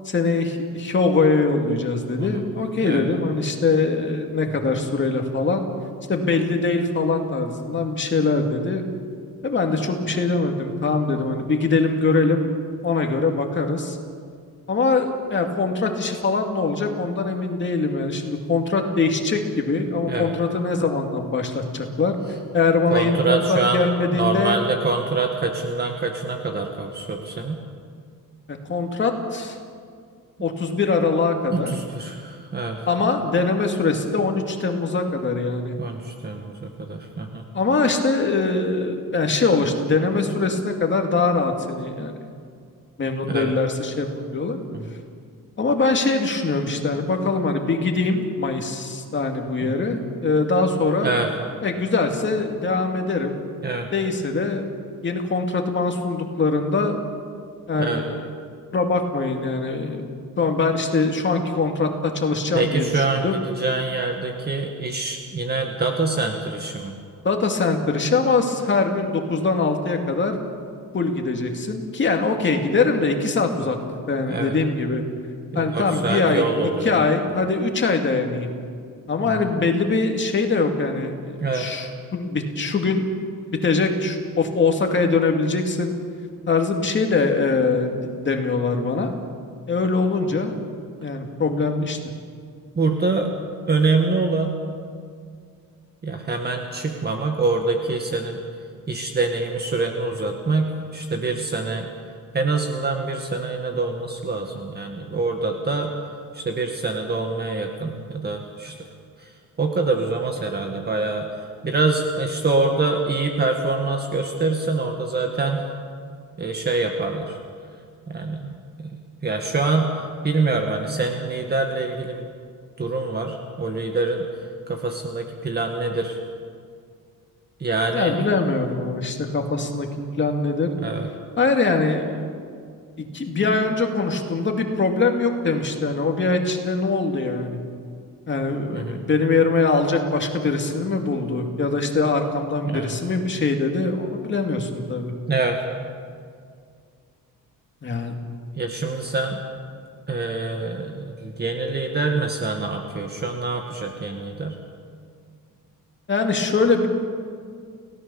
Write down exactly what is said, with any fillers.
seneye Hyogo'ya yollayacağız dedi. Okey dedim. Hani işte e, ne kadar süreyle falan. İşte belli değil falan tarzından bir şeyler dedi. Ve ben de çok bir şey demedim. Tamam dedim, hani bir gidelim görelim, ona göre bakarız. Ama yani kontrat işi falan ne olacak ondan emin değilim yani. Şimdi kontrat değişecek gibi ama Evet. kontratı ne zamandan başlatacaklar? Eğer bana yeni Kontrat şu kontrat an gelmediğinde normalde kontrat kaçından kaçına kadar kapsıyordu senin? e, kontrat otuz bir Aralık'a kadar otuz bir. Evet. ama deneme süresi de on üç Temmuz'a kadar yani. on üç Temmuz'a kadar. Hı hı. Ama işte e, yani şey olur, işte deneme süresine kadar daha rahat seni yani memnun Evet. değillerse şey yapabiliyorlar. Ama ben şey düşünüyorum işte, hani bakalım, hani bir gideyim Mayıs'ta hani bu yere. E, daha sonra Evet. e, güzelse devam ederim. Evet. Değilse de yeni kontratı bana sunduklarında yani Evet. kusura bakmayın yani. Tamam, ben işte şu anki kontratta çalışacağım diye Peki şu an düşündüm. gideceğin yerdeki iş yine data center işi mi? Data center işi ama her gün dokuzdan altıya kadar full gideceksin. Ki yani okey giderim de iki saat uzaklıkta yani Evet. dediğim gibi. Hani tam bir Güzel ay, yol olur iki yani. ay, hadi üç ay dayanayım. Ama hani belli bir şey de yok yani. Evet. Şu, bir- şu gün bitecek, şu- of- Osaka'ya dönebileceksin tarzı bir şey de e, demiyorlar bana. E öyle olunca yani problem işte. Burada önemli olan ya hemen çıkmamak, oradaki senin iş deneyimi süreni uzatmak. İşte bir sene, en azından bir sene yine de olması lazım. Yani orada da işte bir sene de olmaya yakın ya da işte o kadar uzamaz herhalde. Bayağı biraz işte orada iyi performans gösterirsen orada zaten e, şey yaparlar. Yani e, ya şu an bilmiyorum, hani senin liderle ilgili bir durum var. O liderin kafasındaki plan nedir? Yani Ya bilemiyorum ama işte kafasındaki plan nedir? evet, Hayır yani iki, bir ay önce konuştuğumda bir problem yok demişti. Yani o bir ay içinde ne oldu yani? Yani hı hı, benim yerime alacak başka birisini mi buldu? Ya da işte arkamdan evet, birisi mi bir şey dedi? Onu bilemiyorsun tabii. evet. Yani Ya şimdi sen eee, yeni lider mesela ne yapıyor? Şu an ne yapacak yeni lider? yani şöyle bir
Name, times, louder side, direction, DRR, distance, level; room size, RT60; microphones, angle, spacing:
voice 1, 0.0-5.6 6.1-8.8 9.4-12.4 12.8-14.0 14.7-22.1 22.5-24.6 28.5-29.6 30.4-31.7 32.9-35.7 37.5-42.1 43.0-44.6 45.6-51.1 51.6-53.4 53.9-54.7 55.0-57.0 57.7-58.2 58.7-60.1 60.4-63.4 67.2-70.4 70.9-73.8 74.1-75.0 75.5-76.4 76.8-78.5 79.1-83.1 83.5-85.9 86.5-88.0 88.2-89.1 89.7-90.5 91.0-92.0 127.9-129.9 130.2-130.7 131.4-132.3 133.0-137.6 138.3-145.1 147.8-148.1 156.1-156.9, left 3 dB, 30° left, 4 dB, 2.4 m, -22 dB
voice 2, 22.9-27.6 31.5-32.9 35.8-37.5 43.3-43.5 44.7-44.9 49.6-49.9 51.0-51.3 53.6-53.9 57.7-58.0 62.6-66.9 74.3-74.5 75.5-77.0 81.4-81.7 92.8-93.3 93.7-94.5 96.0-98.4 98.9-101.9 102.3-105.9 106.3-108.7 109.2-109.3 109.6-115.7 116.4-117.4 118.1-120.0 120.2-122.3 122.8-124.3 124.7-126.2 127.6-128.2 130.8-131.1 138.7-139.0 142.7-143.0 145.3-145.6 148.6-149.4 150.1-154.6, right 3 dB, 25° right, 3 dB, 1.8 m, -25 dB
29.5 x 17.0 x 7.1 m, 2.2 s
cardioid pair, 150°, 36 cm